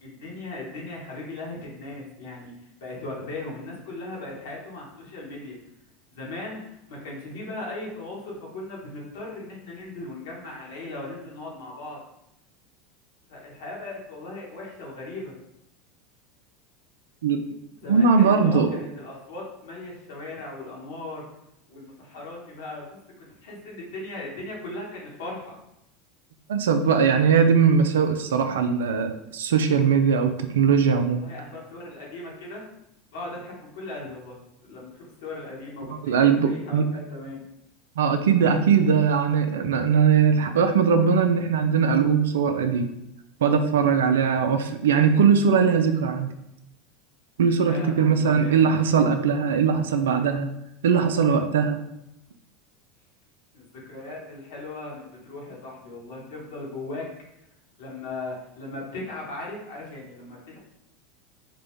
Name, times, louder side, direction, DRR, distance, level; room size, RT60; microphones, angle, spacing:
voice 1, 0.0-5.6 6.1-12.0 13.3-15.3 17.8-21.3 21.7-25.5 31.1-32.6 33.1-34.4 34.6-37.4 47.7-48.8 53.5-57.1 57.8-60.6, left 2 dB, 75° left, -3 dB, 1.3 m, -38 dB
voice 2, 17.9-18.7 26.5-31.2 36.1-36.8 38.0-42.9 43.4-46.3 47.4-50.5 50.8-51.8, right 6 dB, 80° right, 8 dB, 0.3 m, -20 dB
3.8 x 2.3 x 3.3 m, 0.82 s
hypercardioid pair, 85°, 0 cm